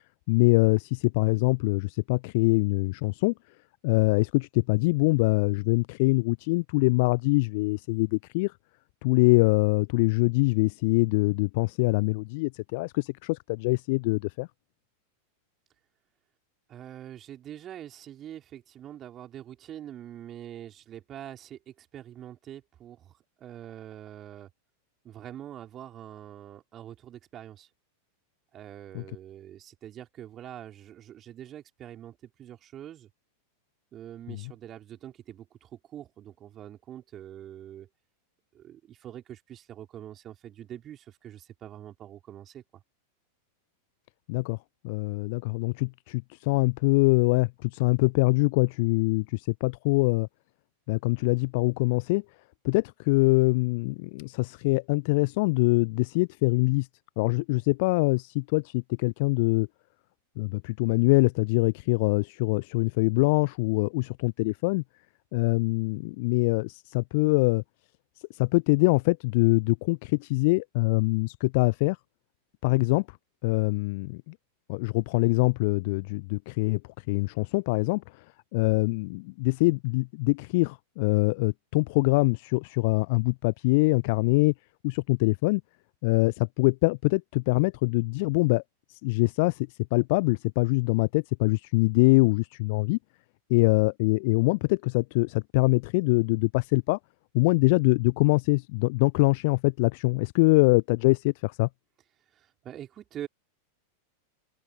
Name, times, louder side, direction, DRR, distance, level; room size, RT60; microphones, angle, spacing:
voice 1, 0.3-3.3 3.8-8.5 9.0-14.5 28.9-29.0 34.3-34.4 44.3-44.6 44.8-50.3 50.9-52.2 52.6-56.9 57.2-59.7 60.4-64.8 65.3-67.6 68.3-72.0 72.6-73.0 73.4-74.3 74.7-78.0 78.5-84.5 84.8-85.6 86.0-88.6 88.9-93.0 93.5-97.0 97.3-101.7, left 26 dB, 50° left, 0.7 m, -24 dB
voice 2, 16.7-24.5 25.0-27.7 28.5-33.1 33.9-37.9 38.5-42.8 102.3-103.3, right 11 dB, 30° right, 5.2 m, -44 dB
open air
figure-of-eight pair, 90°, 0 cm